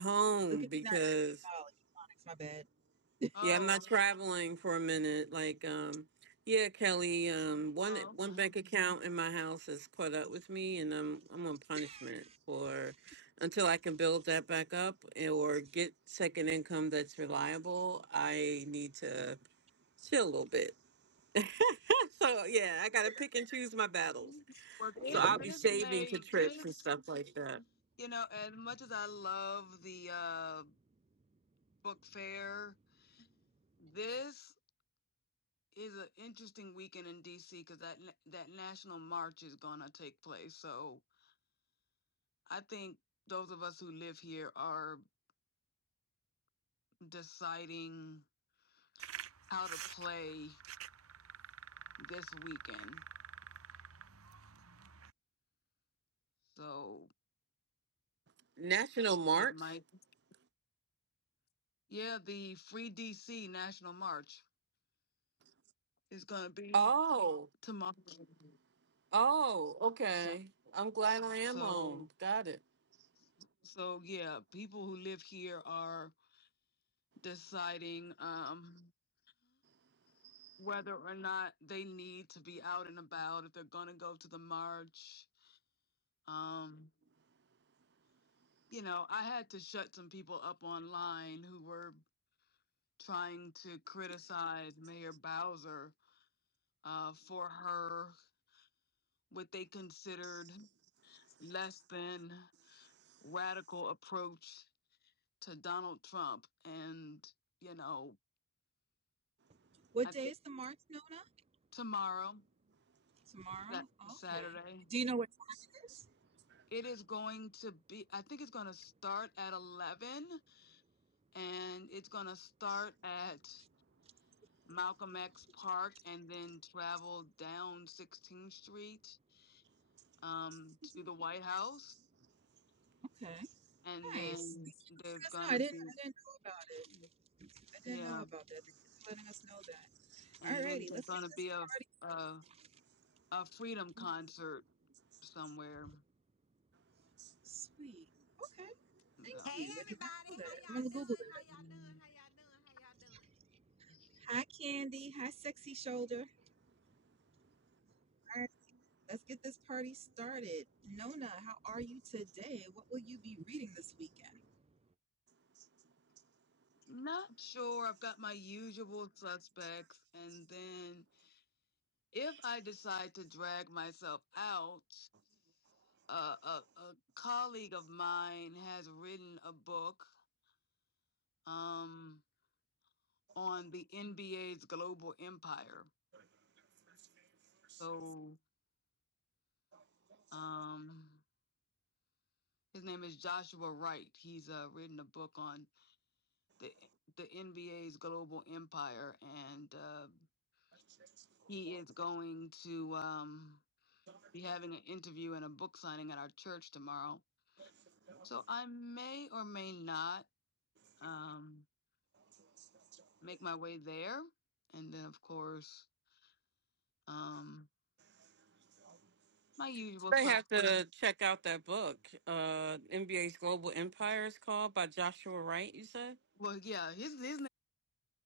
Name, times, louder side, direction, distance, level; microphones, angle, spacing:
voice 1, 0.0-1.4 3.4-6.0 6.5-19.4 20.0-20.7 21.3-24.8 25.1-26.1 26.3-27.6 58.6-59.5 66.7-67.5 69.1-70.5 70.7-72.6 80.4-80.5 144.0-144.1 186.1-186.2 204.1-204.2 207.6-207.7 208.1-208.3 218.8-219.0 220.1-222.0 222.3-226.2, right 5 dB, 50° right, 0.9 m, -34 dB
voice 2, 0.7-1.1 1.4-1.7 2.0-2.7 3.2-3.3 11.7-12.4 12.9-13.2 23.0-23.2 25.0-25.4 109.9-111.3 113.3-114.5 114.9-116.0 133.2-133.5 134.0-134.5 135.1-136.9 137.4-138.6 139.0-139.9 140.2-141.1 141.6-141.8 147.4-148.1 148.4-148.8 149.2-149.7 150.0-150.1 150.4-151.4 153.1-153.2 153.8-156.3 158.3-158.5 159.1-164.4, right 4 dB, 25° right, 0.4 m, -43 dB
voice 3, 3.3-3.9 7.9-8.5 10.2-10.3 24.2-24.4 24.8-26.7 27.5-27.6 28.0-30.7 31.8-33.3 33.8-34.5 35.8-41.3 42.5-43.0 43.3-45.0 47.0-48.2 49.0-49.1 49.5-50.6 52.0-53.0 56.6-57.1 59.3-59.8 61.9-64.4 66.1-66.9 67.6-68.6 70.1-70.4 71.4-72.1 73.6-76.5 77.2-78.9 80.6-85.6 86.3-86.9 88.7-92.0 93.0-95.9 96.8-98.3 98.5-98.7 99.3-100.7 101.0-102.9 103.2-104.7 105.4-107.3 107.6-108.2 110.0-110.1 111.7-112.4 113.7-114.9 116.7-120.8 121.3-123.6 124.7-129.6 130.2-131.9 133.8-135.9 136.9-137.1 137.9-138.3 140.4-141.7 142.0-142.4 143.3-144.6 145.2-146.0 149.2-149.5 151.6-152.0 153.9-154.1 166.9-171.4 172.1-175.1 176.1-180.1 181.5-182.2 183.4-185.9 187.8-188.4 190.3-191.2 192.7-195.9 196.6-196.7 197.2-200.2 201.5-203.6 204.3-207.2 207.6-207.7 208.2-210.3 211.0-211.6 213.2-214.3 214.7-215.9 217.1-217.7 219.6-220.4 226.4-227.5, left 5 dB, 45° left, 3.6 m, -44 dB
sound 1, 49.0-55.1, right 8 dB, 75° right, 1.9 m, -50 dB
voice 4, 149.4-153.3, left 5 dB, 65° left, 4.6 m, -53 dB
head